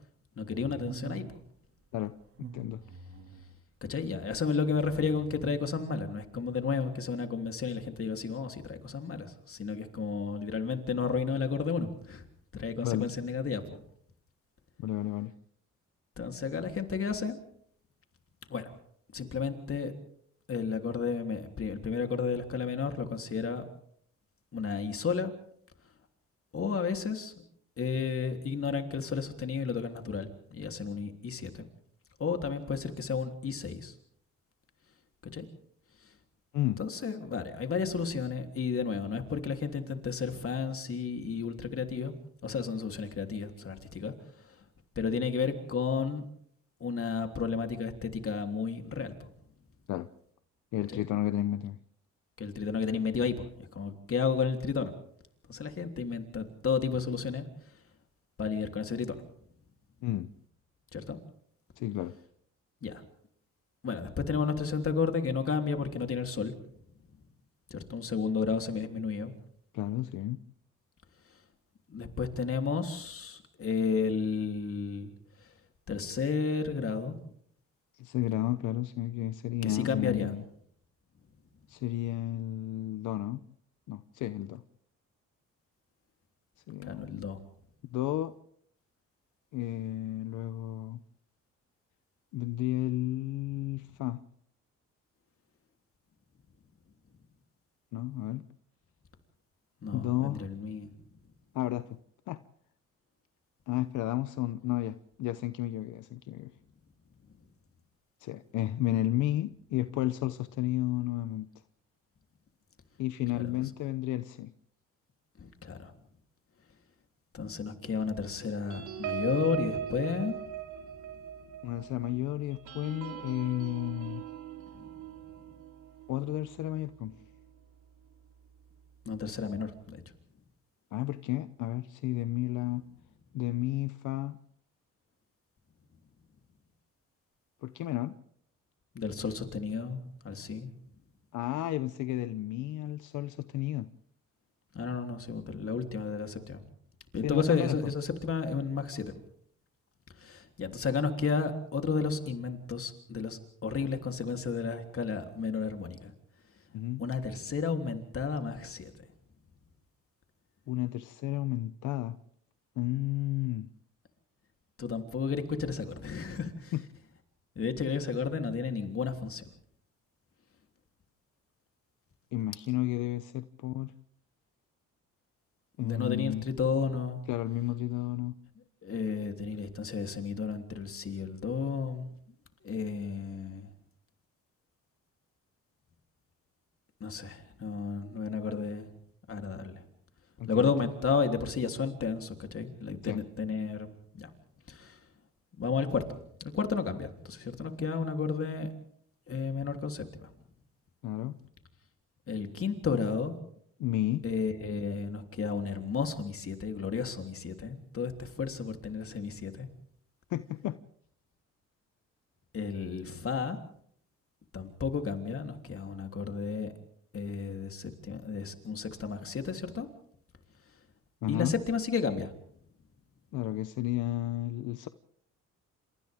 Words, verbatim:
No quería una tensión ahí, po. Claro, entiendo. ¿Cachai? Ya, eso es lo que me refería con que trae cosas malas. No es como de nuevo que sea una convención y la gente diga así como, oh, sí, trae cosas malas. Sino que es como, literalmente no arruinó el acorde uno. Trae consecuencias vale. negativas, po. Vale, vale, vale. Entonces acá la gente que hace, bueno, simplemente el acorde, el primer acorde de la escala menor lo considera una I sola, o a veces eh, ignoran que el sol es sostenido y lo tocan natural y hacen un I siete. O también puede ser que sea un I seis. ¿Cachai? Mm. Entonces, vale, hay varias soluciones y de nuevo, no es porque la gente intente ser fancy y ultra creativa, o sea, son soluciones creativas, son artísticas, pero tiene que ver con una problemática estética muy real. Claro, y el tritono que tenéis metido. Que el tritono que tenéis metido ahí, pues. Es como, ¿qué hago con el tritono? Entonces la gente inventa todo tipo de soluciones para lidiar con ese tritono. Mm. ¿Cierto? Sí, claro. Ya. Bueno, después tenemos nuestro siguiente acorde que no cambia porque no tiene el sol. ¿Cierto? Un segundo grado semidisminuido. Claro, sí. Después tenemos el tercer grado. Tercer grado, claro, sí, que sería... Que sí cambiaría. El, sería el do, ¿no? No, sí, el do. Sería claro, el do. Do, eh, luego vendría el fa. ¿No? A ver. No, do. Vendría el mi. Ah, verdad. Ah, ah espera, dame un segundo. No, ya, ya sé en qué me equivoqué, ya sé en qué me equivoqué. Sí, es, viene el mi y después el sol sostenido nuevamente. Y finalmente claro, vendría el si. Claro. Entonces nos queda una tercera mayor y después... Una tercera mayor y después... Eh... Otra tercera mayor. Una tercera menor, de hecho. Ah, ¿por qué? A ver, sí, de mi, la... De mi, fa... ¿Por qué menor? Del sol sostenido al si. Ah, yo pensé que del mi al sol sostenido. Ah, no, no, no, sí, la última de la séptima. Sí, entonces, no, esa, esa, esa séptima es un Mach siete. Ya, entonces acá nos queda otro de los inventos de las horribles consecuencias de la escala menor armónica. Uh-huh. Una tercera aumentada Mach siete. Una tercera aumentada. Mm. Tú tampoco querés escuchar ese acorde. De hecho, creo que ese acorde no tiene ninguna función. Imagino que debe ser por... De no tener el tritono. Claro, el mismo tritono. Eh, tener la distancia de semitono entre el si y el do. Eh, no sé, no, no es un acorde agradable. Okay. El acorde aumentado y de por sí ya son tensos, ¿cachai? La, sí. Tener... Ya. Vamos al cuarto. El cuarto no cambia. Entonces, ¿cierto? Nos queda un acorde eh, menor con séptima. Claro. El quinto grado... Mi. Eh, eh, nos queda un hermoso mi siete, glorioso mi siete. Todo este esfuerzo por tener ese mi siete. El fa tampoco cambia, nos queda un acorde eh, de, séptima, de un sexta Mach siete, ¿cierto? Ajá. Y la séptima sí que cambia. Claro, que sería el sol.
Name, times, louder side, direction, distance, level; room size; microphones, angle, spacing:
voice 1, 0.4-1.3 3.9-12.3 12.5-13.8 16.2-17.4 18.5-18.7 19.1-19.9 20.5-23.6 24.5-25.3 26.5-27.3 27.8-31.7 32.2-33.9 35.3-35.5 36.8-42.1 42.4-44.1 44.9-46.2 46.8-49.3 50.9-51.0 52.4-54.9 55.5-57.5 58.4-59.1 60.9-61.2 62.8-63.0 63.8-66.5 67.7-69.3 71.9-75.1 75.9-77.2 79.6-80.3 86.8-87.4 99.8-100.9 113.3-113.5 115.4-115.9 117.3-120.5 124.7-124.8 129.0-130.0 138.9-140.7 144.7-146.6 147.1-149.1 150.2-156.1 157.0-158.9 164.8-166.7 167.5-169.5 175.8-177.2 178.8-182.0 182.6-183.7 187.0-188.9 189.3-189.8 190.5-194.3 194.7-195.0 195.6-196.0 196.4-198.7 199.3-200.3 202.3-203.3 204.2-209.7 212.5-213.6 214.5-216.7 217.1-219.9 221.3-222.3, left 5 dB, 45° left, 3.3 m, -32 dB
sound 1, 0.5-1.4 2.2-3.6 4.5-5.8, right 5 dB, 50° right, 2.4 m, -45 dB
voice 2, 1.9-2.8 12.8-13.1 14.8-15.3 36.5-36.8 49.9-50.1 50.7-51.8 60.0-60.3 61.8-62.1 69.7-70.4 77.9-80.4 81.7-83.4 83.9-84.6 86.7-87.3 87.8-88.4 89.5-91.0 92.3-94.2 97.9-98.4 99.9-100.4 101.5-102.0 102.3-102.4 103.7-106.5 108.2-111.5 113.0-114.5 121.6-124.2 126.1-127.1 130.9-132.8 133.3-134.4 137.6-138.2 141.3-143.9 147.2-147.8 156.7-157.0 160.7-162.2 162.8-163.7 166.7-166.8 172.3-173.9 175.8-176.5 177.3-178.4 190.4-190.7 193.0-193.2 201.0-201.4 203.8-204.2 210.3-210.8 221.2-221.5 223.3-224.9, left 15 dB, 80° left, 0.8 m, -32 dB
sound 2, 118.7-127.6 128.1-128.3 128.6-128.9, right 8 dB, 75° right, 3.6 m, -40 dB
28.5 x 27.5 x 3.6 m
cardioid pair, 90°, 30 cm